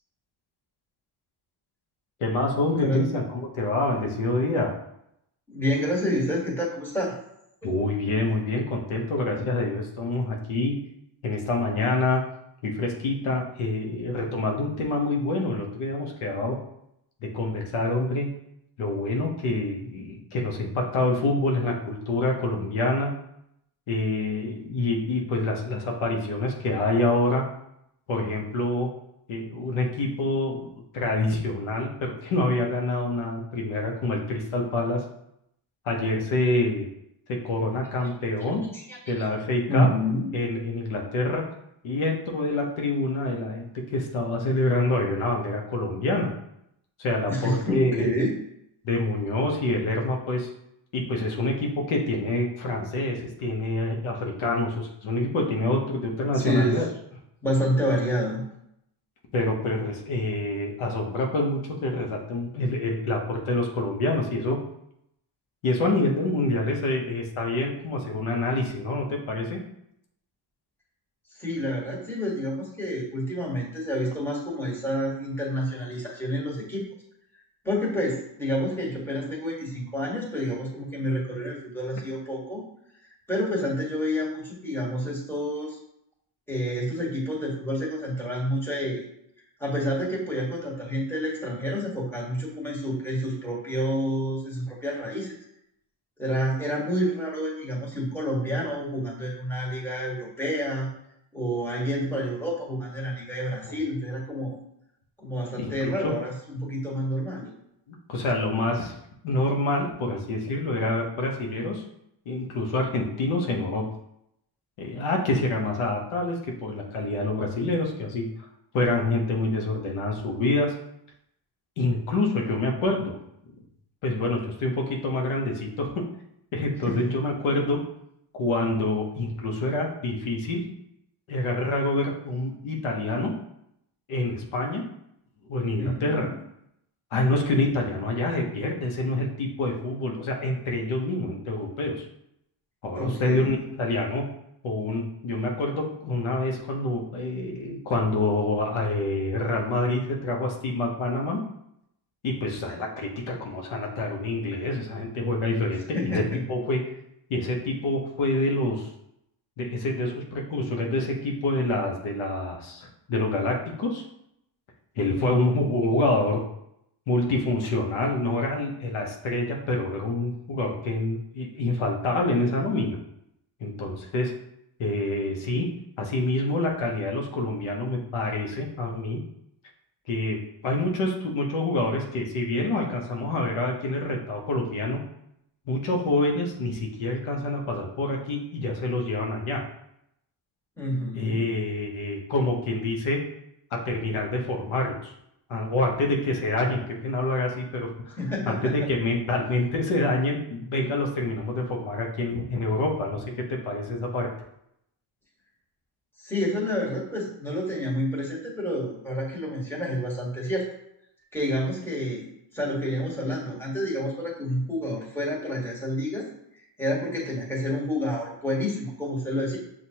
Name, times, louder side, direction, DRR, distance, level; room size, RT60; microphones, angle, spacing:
voice 1, 2.2-4.7 7.6-10.8 11.2-12.2 12.6-16.6 17.2-18.3 18.8-23.1 23.9-27.4 28.1-28.9 29.3-35.0 35.8-36.9 37.3-38.6 39.1-39.9 40.3-41.4 41.8-46.3 47.0-48.1 48.8-50.5 50.9-56.9 59.3-64.6 65.6-69.6 103.6-103.8 105.6-106.1 107.4-107.5 108.1-108.9 109.2-111.8 112.3-113.8 114.8-118.3 118.7-120.7 121.8-123.2 124.0-125.9 126.5-127.8 128.3-130.7 131.3-133.3 134.1-134.8 135.5-136.3 137.1-142.0 142.8-144.2 144.6-151.4 152.2-156.2 156.5-156.8 157.3-158.9 159.6-164.0 165.0-166.4 167.1-173.0 173.6-174.3 174.8-175.7 176.0-179.2 180.1-180.4 180.6-185.0 185.7-189.6 191.1-193.2 193.7-195.1 195.5-198.2 198.5-203.2 203.5-204.3, left 2 dB, 80° left, 0 dB, 0.9 m, -27 dB
voice 2, 5.5-7.1 38.0-38.1 38.7-39.0 39.7-40.3 47.3-48.3 56.3-56.8 57.4-58.4 71.4-76.8 77.6-82.6 83.3-85.8 86.5-89.0 89.6-95.4 96.2-100.9 101.3-104.6 105.2-107.5 126.8-127.1 135.8-136.4 142.9-143.6 155.9-156.4 165.2-165.7 190.8-191.5 198.2-198.9 206.2-210.6 211.3-212.3 212.5-216.3 216.8-219.6, equal, 5° left, -4 dB, 1.4 m, -28 dB
6.1 x 2.4 x 2.8 m, 0.76 s
cardioid pair, 90°, 48 cm